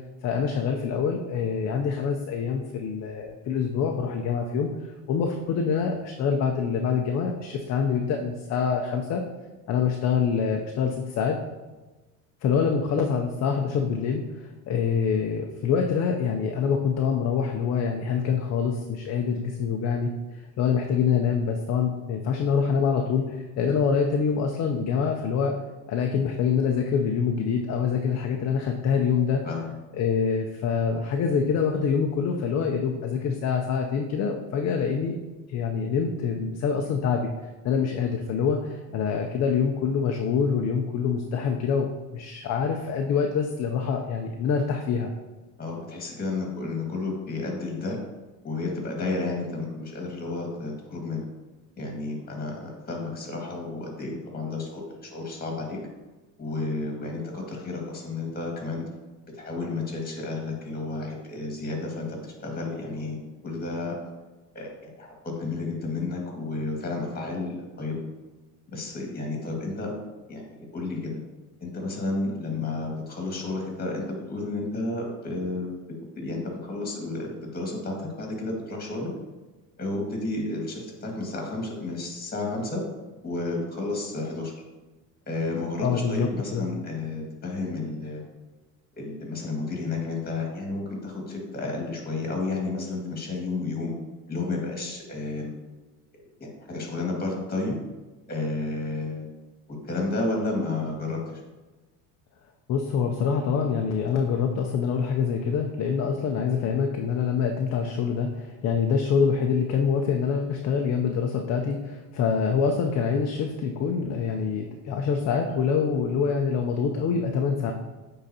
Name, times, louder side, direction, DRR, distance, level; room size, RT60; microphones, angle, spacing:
voice 1, 0.2-9.2 9.7-11.4 12.4-20.1 20.6-25.5 25.9-29.4 30.0-35.2 35.5-37.3 37.6-45.1 85.8-86.6 102.7-117.7, left 6 dB, 45° left, 3 dB, 0.6 m, -25 dB
voice 2, 45.6-48.0 48.4-51.3 51.8-55.8 56.4-58.9 59.3-64.0 64.5-68.0 68.7-70.0 70.3-71.2 71.6-75.7 76.2-79.1 79.8-82.8 83.2-84.5 85.3-88.3 89.0-93.9 94.3-95.5 96.4-97.8 98.3-99.3 99.7-101.4, left 3 dB, 25° left, 0 dB, 2.0 m, -31 dB
9.1 x 3.9 x 2.8 m, 1.2 s
supercardioid pair, 105°, 38 cm